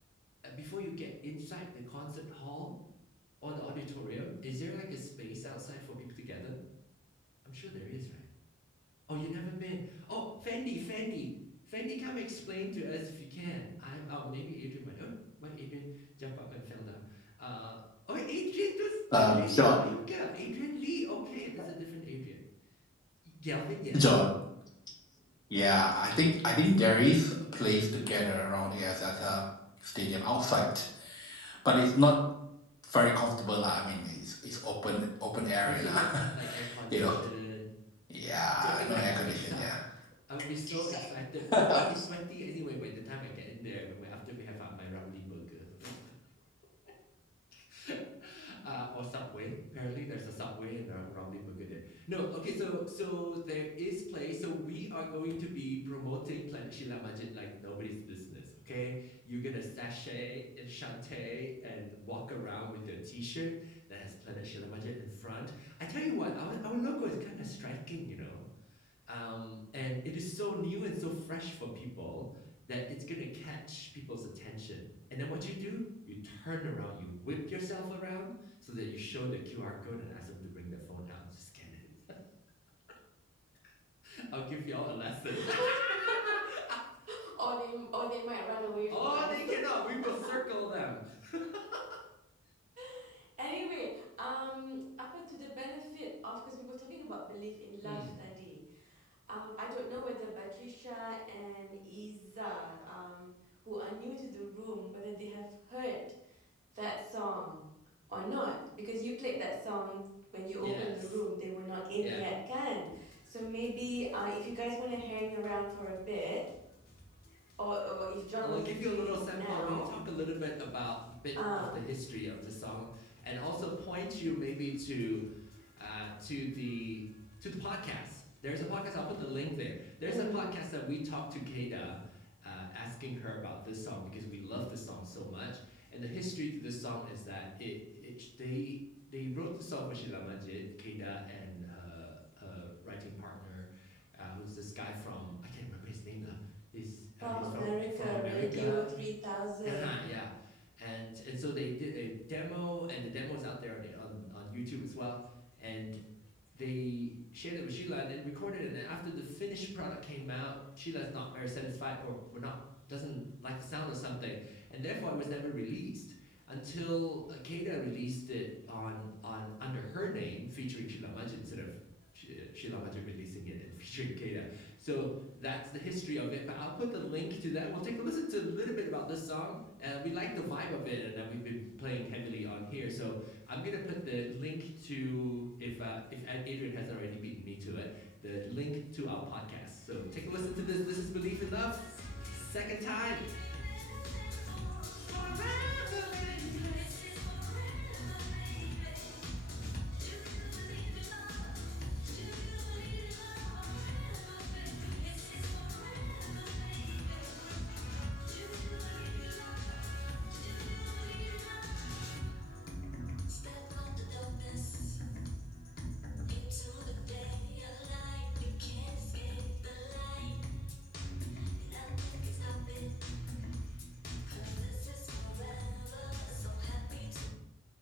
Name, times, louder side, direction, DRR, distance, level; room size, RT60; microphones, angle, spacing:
voice 1, 0.4-2.7 3.4-6.6 7.4-8.2 9.1-9.8 10.1-11.3 11.7-15.1 15.4-17.8 18.1-22.4 23.4-24.0 35.6-37.7 38.6-39.7 40.3-46.1 47.5-68.4 69.1-74.8 75.1-81.9 83.6-83.7 84.0-86.8 88.9-92.0 97.8-98.1 110.6-110.9 112.0-112.2 113.2-113.3 116.9-117.6 118.4-138.8 139.1-147.7 148.0-148.9 149.6-155.3 155.6-156.0 156.5-162.6 162.9-171.8 172.1-227.3, left 1 dB, 50° left, -1 dB, 0.9 m, -40 dB
voice 2, 19.1-19.9 23.9-24.3 25.5-29.4 29.8-32.2 32.8-37.2 38.1-39.8 41.5-41.8, left 1 dB, 20° left, -2 dB, 0.6 m, -29 dB
voice 3, 85.3-85.8 86.2-86.3 87.1-89.3 92.8-98.6 99.3-103.3 103.6-106.0 106.7-107.7 108.1-110.0 110.3-116.4 117.6-119.1 119.4-119.9 121.4-121.8 130.0-130.5 147.2-150.0, right 1 dB, 40° right, -4 dB, 1.3 m, -39 dB
3.8 x 2.4 x 3.7 m, 0.78 s
head